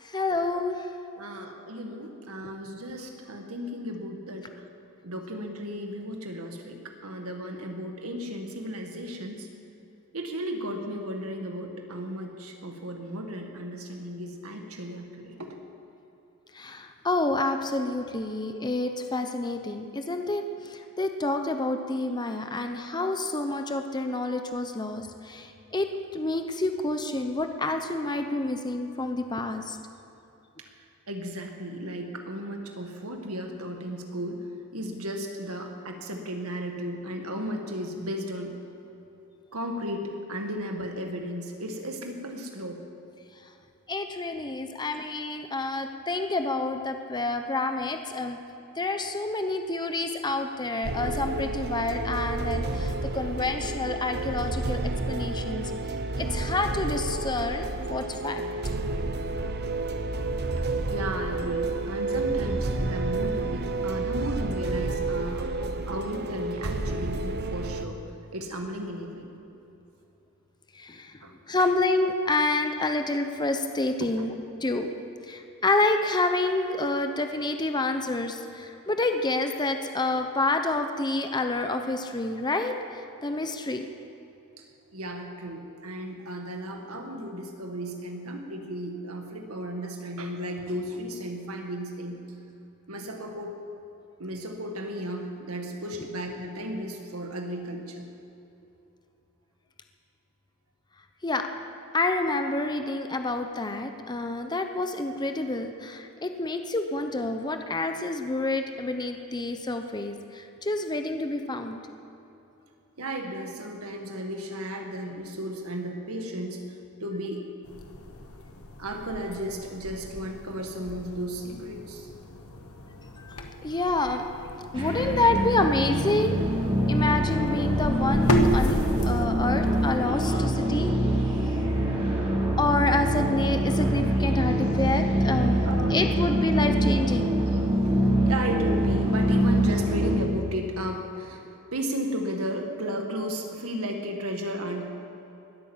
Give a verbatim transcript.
Hello. Uh, you know, I was just uh, thinking about that documentary we watched last week, uh, the one about ancient civilizations. It really got me wondering about how much of our modern understanding is actually accurate. Oh, absolutely. It's fascinating, isn't it? They talked about the Maya and how so much of their knowledge was lost. It makes you question what else we might be missing from the past. Exactly, like how much of what we are taught in school is just the accepted narrative, and how much is based on concrete, undeniable evidence. It's a slippery slope. It really is. I mean, uh, think about the uh, pyramids. Um, there are so many theories out there, uh, some pretty wild, and then the conventional archaeological explanations. It's hard to discern what's fact. Yeah, I agree. And sometimes the more, uh, the more you realize uh, how little we actually know for sure, it's humbling in a way. Humbling and a little frustrating too. I like having uh, definitive answers, but I guess that's a part of the allure of history, right? The mystery. Yeah, true. And uh, the love, our new discoveries can completely uh, flip our understanding, like those recent findings in Mesopo- Mesopotamia that's pushed back the timeless for agriculture. Yeah, I remember reading about that. Uh, that was incredible. It makes you wonder what else is buried beneath the surface, just waiting to be found. Yeah, it does. Sometimes I wish I had the resource and the patience to be archaeologist just to uncover some of those secrets. Yeah, wouldn't that be amazing? Imagine being the one to unearth a lost city or a signi- a significant artifact. Um, it would be life changing. Yeah, it would be, but even just reading about it, um, piecing together cl- clues feel like a treasure hunt.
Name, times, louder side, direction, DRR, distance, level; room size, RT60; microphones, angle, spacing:
voice 1, 0.0-0.9 16.5-25.9 26.1-29.8 43.9-48.4 48.8-54.8 55.1-55.7 56.2-58.4 70.7-71.1 71.5-74.3 74.6-75.0 75.3-83.9 101.2-101.5 101.9-111.8 123.2-124.3 124.7-126.4 126.9-128.8 129.1-130.9 131.6-137.3, left 2 dB, 20° left, 6 dB, 0.8 m, -28 dB
voice 2, 1.2-4.6 5.0-9.5 10.1-15.6 31.1-34.4 34.7-38.5 39.5-42.8 44.7-44.9 60.9-65.5 65.9-68.0 68.3-69.3 71.2-71.3 74.2-74.3 76.8-77.0 84.9-92.2 92.9-93.6 94.2-98.1 113.0-116.6 117.0-117.4 118.8-122.1 129.0-129.1 129.4-129.6 130.2-130.5 135.6-136.0 136.6-136.7 137.0-137.1 137.5-141.4 141.7-144.9, equal, 80° right, 3 dB, 2.0 m, -34 dB
sound 1, 50.8-67.9, right 2 dB, 50° right, 0.9 m, -30 dB
sound 2, 117.6-130.1, equal, 80° left, 1.4 m, -33 dB
sound 3, 124.8-140.2, equal, 25° right, 3.0 m, -24 dB
20.0 x 8.9 x 7.4 m, 3.0 s
head